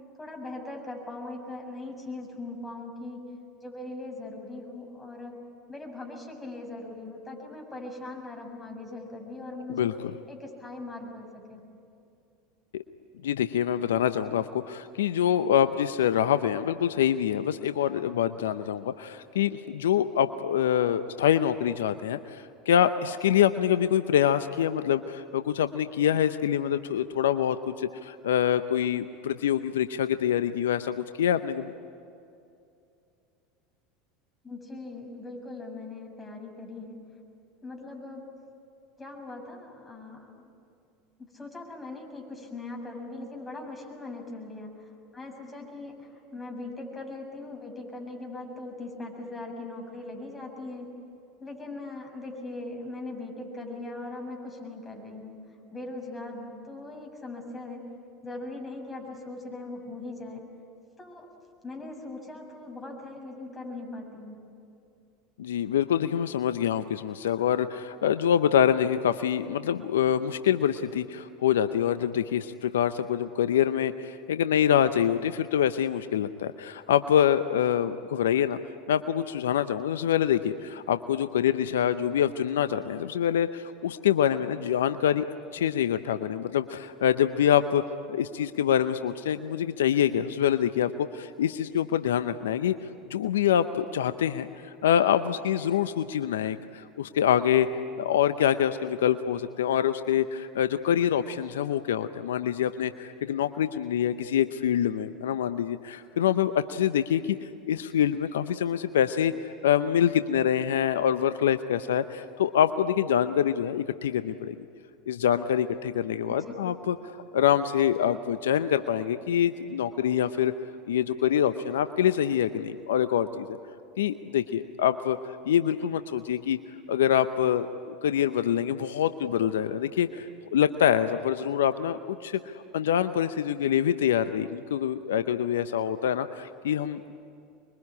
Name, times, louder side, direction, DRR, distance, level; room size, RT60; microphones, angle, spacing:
voice 1, 0.2-3.2 3.6-5.4 5.7-9.9 10.3-11.6 34.4-37.1 37.6-38.2 39.0-40.3 41.2-44.9 45.1-50.9 51.4-55.4 55.7-57.9 58.2-60.4 61.0-61.3 61.6-64.4, left 2 dB, 15° left, 1 dB, 7.3 m, -40 dB
voice 2, 13.2-31.7 65.4-78.6 78.9-85.3 85.5-87.8 88.1-92.7 93.1-97.7 98.0-107.4 107.7-114.6 115.1-116.9 117.3-120.5 120.9-123.6 124.0-125.2 125.5-126.6 126.9-137.1, left 9 dB, 80° left, 11 dB, 0.7 m, -25 dB
26.0 x 23.0 x 9.8 m, 2.6 s
hypercardioid pair, 80°, 0 cm